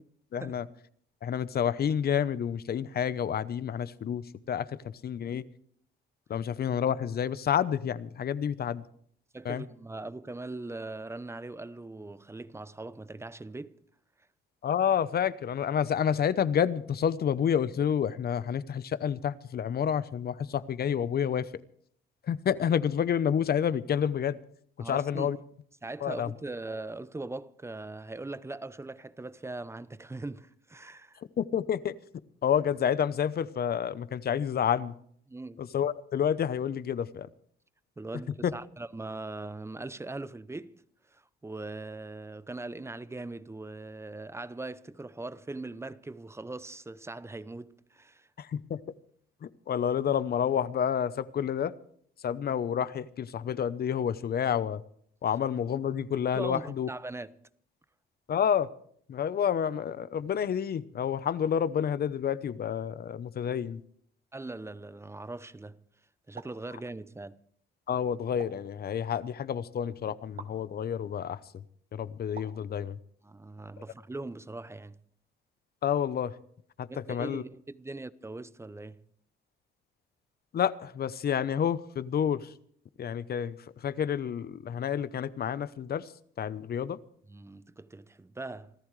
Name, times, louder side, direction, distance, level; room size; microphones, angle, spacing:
voice 1, 0.3-0.7 1.2-5.4 6.3-8.8 9.4-9.6 14.6-21.5 22.2-24.4 24.8-25.4 26.0-26.3 31.4-31.9 32.4-35.0 35.6-37.3 38.4-38.5 48.4-48.8 49.4-51.7 52.2-54.8 55.2-56.9 58.3-58.7 59.1-63.8 67.9-71.6 71.9-73.0 75.8-76.3 76.8-77.4 80.5-82.5 83.0-86.1 86.4-87.0, left 8 dB, 50° left, 0.8 m, -29 dB
voice 2, 9.3-13.8 24.8-25.3 25.8-31.2 35.3-35.7 38.0-40.8 41.1-48.3 56.3-57.5 64.3-65.8 66.3-67.4 73.2-75.0 76.9-79.0 87.3-88.7, right 2 dB, 15° right, 0.7 m, -40 dB
sound 1, 66.4-66.7 68.4-68.7 70.4-70.6 72.4-72.7, right 6 dB, 50° right, 1.7 m, -45 dB
26.0 x 13.5 x 3.3 m
cardioid pair, 90°, 20 cm